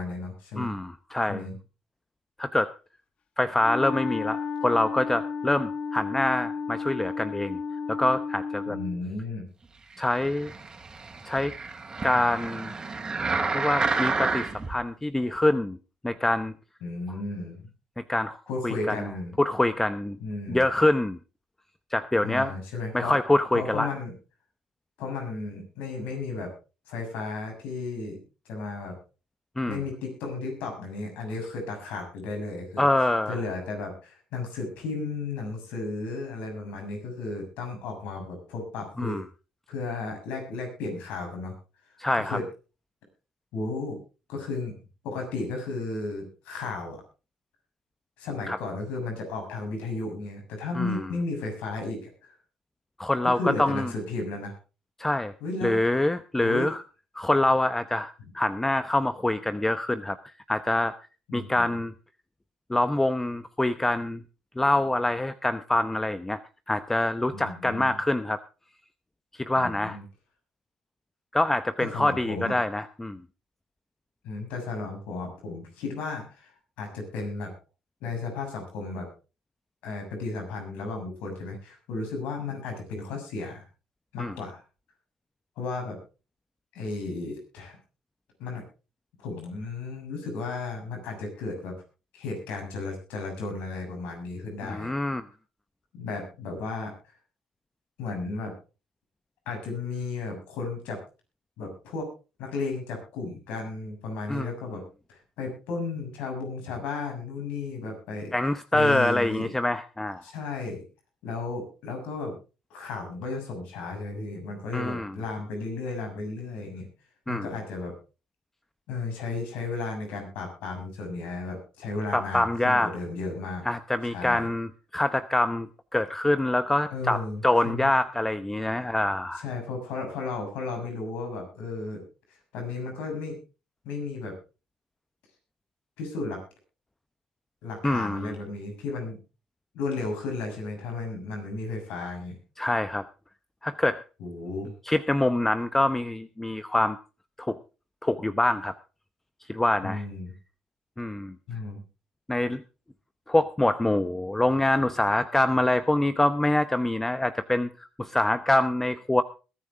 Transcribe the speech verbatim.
เลยเนาะใช่ไหมอืมใช่ถ้าเกิดไฟฟ้าเริ่มไม่มีละคนเราก็จะเริ่มหันหน้ามาช่วยเหลือกันเอง แล้วก็อาจจะแบบใช้ใช้การเรียกว่ามีปฏิสัมพันธ์ที่ดีขึ้นในการในการคุยกันพูดคุยกันเยอะขึ้น จากเดี๋ยวนี้ไม่ค่อยพูดคุยกันละเพราะมันไม่ไม่มีแบบไฟฟ้าที่จะมาแบบไม่มีติ๊กตรงติ๊กต็อกอันนี้ อันนี้คือตัดขาดไปได้เลยคือจะเหลือแต่แบบหนังสือพิมพ์หนังสืออะไรประมาณนี้ก็คือต้องออกมาแบบพบปะเพื่อแลกแลกเปลี่ยนข่าวกันเนาะใช่ครับโอ้ก็คือปกติก็คือข่าวอ่ะสมัยก่อนก็คือมันจะออกทางวิทยุเนี่ยแต่ถ้าไม่ไม่มีไฟฟ้าอีกคนเราก็ต้องหนังสือพิมพ์แล้วนะใช่หรือหรือคนเราอาจจะหันหน้าเข้ามาคุยกันเยอะขึ้นครับอาจจะมีการล้อมวงคุยกันเล่าอะไรให้กันฟังอะไรอย่างเงี้ยอาจจะรู้จักกันมากขึ้นครับ คิดว่านะ ก็อาจจะเป็นข้อดีก็ได้นะ อืมแต่สำหรับผมผมคิดว่าอาจจะเป็นแบบในสภาพสังคมแบบเอ่อปฏิสัมพันธ์ระหว่างบุคคลใช่ไหมผมรู้สึกว่ามันอาจจะเป็นข้อเสียมากกว่า เพราะว่าแบบไอ้มันผมรู้สึกว่ามันอาจจะเกิดแบบเหตุการณ์จลาจลาจลอะไรประมาณนี้ขึ้นได้แบบแบบว่าเหมือนแบบอาจจะมีแบบคนจับแบบพวกนักเลงจับกลุ่มกันประมาณนี้แล้วก็แบบไปปล้นชาวบงชาวบ้านนู่นนี่แบบไปแก๊งสเตอร์อะไรอย่างงี้ใช่ไหมอ่าใช่ แล้วแล้วก็แบบข่าวมันก็จะส่งช้าใช่ไหมพี่มันก็จะแบบลามไปเรื่อยๆลามไปเรื่อยๆอย่างเงี้ยก็อาจจะแบบเออใช้ใช้เวลาในการปราบปรามส่วนนี้แบบใช้เวลาปราบปรามยากเดิมเยอะมากอาจจะมีการฆาตกรรมเกิดขึ้นแล้วก็จับโจรยากอะไรอย่างนี้นะอ่าใช่เพราะเพราะเพราะเราเพราะเราไม่รู้ว่าแบบเออตอนนี้มันก็ไม่ไม่มีแบบพิสูจน์หลักหลักฐานอะไรแบบนี้ที่มันรวดเร็วขึ้นแล้วใช่ไหมถ้ามันมันไม่มีไฟฟ้าอย่างนี้ใช่ครับ ถ้าเกิดคิดในมุมนั้นก็มีมีความถูกถูกอยู่บ้างครับ คิดว่านะ อืมในพวกหมวดหมู่โรงงานอุตสาหกรรมอะไร พวกนี้ก็ไม่น่าจะมีนะ อาจจะเป็นอุตสาหกรรมในครัว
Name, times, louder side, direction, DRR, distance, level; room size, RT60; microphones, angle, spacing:
voice 1, 0.0-0.7 1.3-1.6 8.7-9.5 16.8-17.7 18.5-19.4 20.2-20.6 22.2-23.2 23.5-24.1 25.0-26.5 26.9-28.2 28.5-29.0 29.7-32.9 33.3-39.2 39.7-41.5 42.2-42.4 43.5-44.0 44.3-44.8 45.0-47.0 48.2-52.4 53.2-54.5 55.4-55.8 56.4-56.7 61.3-61.7 67.3-68.0 69.6-70.0 71.8-72.5 74.2-76.5 76.8-77.5 78.0-79.1 79.8-83.6 84.1-84.6 85.6-86.0 86.7-87.8 88.4-88.6 89.2-91.7 92.1-94.9 95.9-96.9 98.0-98.5 99.5-101.0 101.6-102.1 102.4-104.8 105.1-108.3 108.7-109.5 110.2-110.8 111.2-112.3 112.7-116.9 117.3-118.0 118.9-123.6 124.1-124.5 126.9-127.9 129.3-132.0 132.5-133.4 133.8-134.4 136.0-136.4 137.6-139.2 139.7-142.4 144.2-144.7 149.8-150.3 151.5-151.8, left 3 dB, 80° left, 3 dB, 7.0 m, -34 dB
voice 2, 0.6-1.4 2.4-2.7 3.4-7.6 7.9-8.8 10.0-10.5 11.3-11.5 12.0-12.7 13.5-15.8 16.0-16.5 18.1-18.4 18.6-19.0 19.4-20.2 20.5-21.2 21.9-22.5 22.9-23.9 29.6-29.8 32.8-33.4 39.0-39.2 42.0-42.4 48.5-48.6 50.7-51.1 53.0-53.9 55.0-55.3 55.6-56.8 57.1-60.2 60.5-60.9 61.3-61.9 62.7-64.2 64.6-66.4 66.7-68.4 69.4-70.0 71.3-73.2 84.2-84.3 94.7-95.2 104.3-104.5 108.3-110.2 114.7-115.1 117.3-117.4 122.1-122.9 123.6-129.4 137.8-138.3 142.6-143.1 143.6-144.0 144.9-147.0 147.5-147.6 148.0-148.7 149.5-150.0 151.0-151.3 152.3-152.6 153.3-159.2, left 1 dB, 15° left, 12 dB, 0.8 m, -25 dB
Wind instrument woodwind instrument, 3.6-9.0, left 5 dB, 50° left, 1.9 m, -33 dB
sound 1, 10.2-14.7 15.3-15.4, right 4 dB, 30° right, 3.5 m, -30 dB
21.5 x 9.8 x 3.7 m, 0.33 s
supercardioid pair, 65°, 2 cm